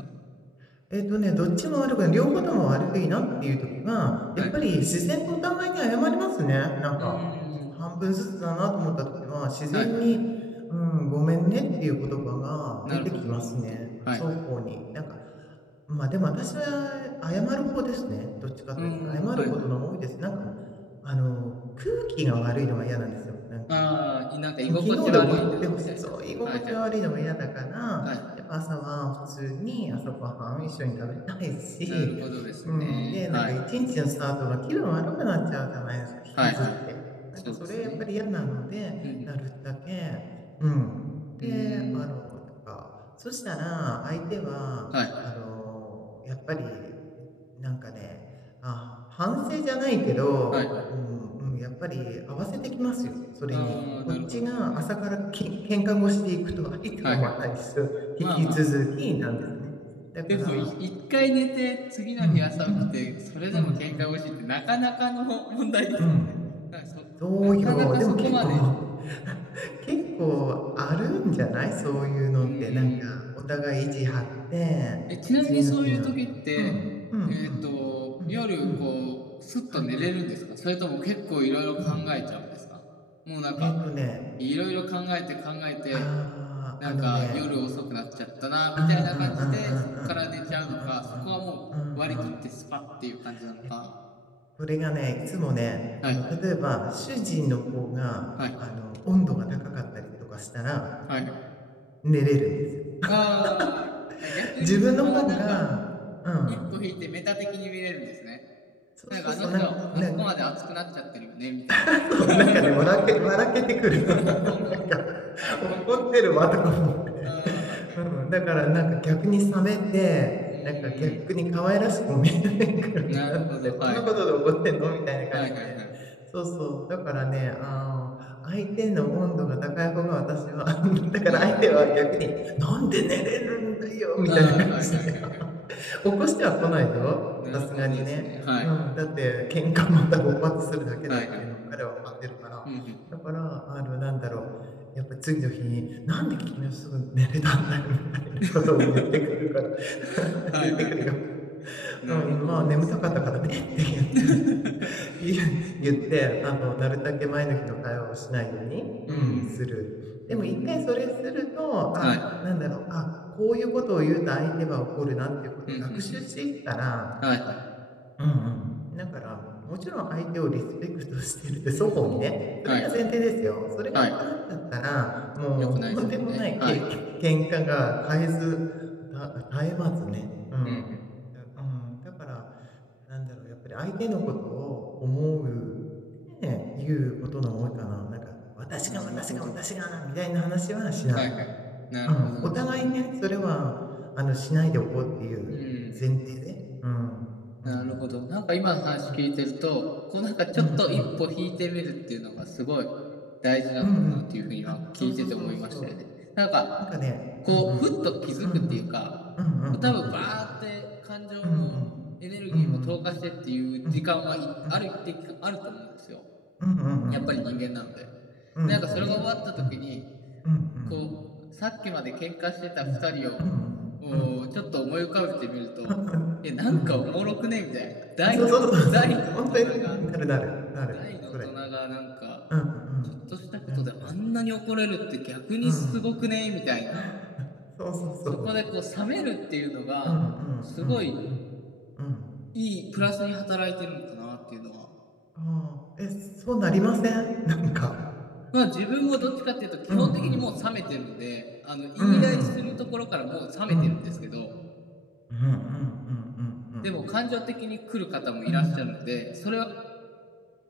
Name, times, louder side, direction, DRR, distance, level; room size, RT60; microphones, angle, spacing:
voice 1, 0.9-7.2 7.4-10.2 10.7-13.0 13.2-13.9 14.2-15.0 15.9-20.5 21.0-23.1 23.5-23.7 24.7-28.0 28.5-31.5 31.8-36.1 36.6-36.7 37.3-38.9 39.2-40.2 40.6-40.9 41.4-42.2 42.7-42.9 43.2-44.9 45.2-46.9 47.6-48.2 48.6-50.6 50.9-53.1 53.4-53.8 54.3-57.9 58.4-59.7 60.1-60.7 62.2-62.8 63.5-64.1 66.0-66.3 67.2-68.2 68.4-68.7 69.0-74.2 74.5-75.0 75.5-76.1 76.6-76.8 77.1-77.7 78.2-78.4 78.6-78.8 79.7-80.1 81.8-82.0 83.6-84.2 85.9-87.4 88.8-90.1 90.6-91.4 91.7-92.3 94.6-95.8 96.1-98.3 98.6-99.8 100.3-100.9 102.0-102.6 103.0-103.1 104.2-105.8 106.2-106.7 109.1-109.6 109.9-110.1 111.7-115.0 115.4-120.3 120.6-132.3 132.6-134.7 135.7-137.2 137.5-138.3 138.6-142.0 142.2-142.6 143.2-144.4 144.9-148.0 148.3-148.4 148.7-149.0 149.5-151.1 151.6-154.3 154.8-158.8 159.1-159.8 160.3-162.1 162.4-163.0 163.4-165.3 165.8-167.1 168.2-172.3 172.6-174.3 174.7-175.1 175.3-176.8 177.2-178.6 179.1-180.9 181.3-182.4 183.1-185.7 186.3-191.3 192.1-193.7 194.1-195.6 195.9-196.6 196.8-197.2 197.6-198.0 199.0-199.1 200.6-201.0 203.8-204.2 204.7-205.9 206.9-207.2 207.5-207.8 208.4-208.8 209.4-210.1 211.4-212.0 212.5-213.0 213.8-214.0 214.6-214.8 216.6-217.3 218.6-219.2 219.6-219.7 220.4-221.0 222.8-223.0 223.4-223.8 224.1-224.3 225.8-226.2 226.7-227.0 228.3-229.0 229.3-231.0 231.3-231.5 232.5-233.1 233.7-234.1 235.6-236.0 236.9-237.1 237.8-238.5 240.0-241.4 242.0-242.3 245.4-246.1 246.5-247.9 249.9-250.5 252.0-252.5 253.7-253.9 255.3-256.9 258.5-258.8, equal, 10° left, 4 dB, 4.3 m, -26 dB
voice 2, 7.0-7.7 9.7-9.9 12.8-13.8 14.1-14.2 18.8-19.6 23.7-25.9 26.4-26.8 28.0-28.2 31.8-33.6 36.3-36.8 37.4-38.0 39.0-39.3 41.4-42.1 44.9-45.1 50.5-50.8 53.5-54.8 57.0-57.3 58.2-58.6 60.3-66.2 66.7-67.0 67.4-68.6 72.4-73.2 75.1-76.7 77.3-82.8 83.3-83.7 84.4-86.1 86.8-89.8 90.0-91.6 92.0-93.9 96.0-96.3 98.4-98.5 101.1-101.3 103.1-103.9 104.2-105.6 106.5-108.4 109.1-111.8 112.3-112.9 114.1-114.8 115.4-116.0 117.2-117.8 120.5-121.2 123.1-124.1 125.3-125.9 131.3-131.7 134.3-135.4 137.4-138.7 141.1-141.5 142.6-143.0 148.4-148.9 150.0-150.9 151.7-151.8 152.0-153.1 154.1-155.3 155.8-156.1 159.1-159.6 160.3-160.8 162.0-162.2 165.7-166.2 167.2-167.6 171.7-172.3 172.7-172.9 173.9-174.1 175.6-175.9 176.2-176.8 180.6-181.0 188.9-189.5 191.2-191.5 191.9-192.5 195.5-196.0 197.6-202.9 203.4-206.0 206.4-206.6 207.4-209.1 209.8-211.8 212.2-215.1 215.4-216.2 217.1-218.0 218.7-220.0 220.9-221.1 221.5-223.4 224.0-226.0 226.4-228.6 228.9-230.0 230.9-232.4 233.3-237.1 238.4-240.1 240.6-241.1 242.5-244.9 248.5-253.9 254.2-254.5 256.8-259.6, left 1 dB, 50° left, 5 dB, 1.4 m, -29 dB
30.0 x 26.5 x 7.4 m, 2.4 s
head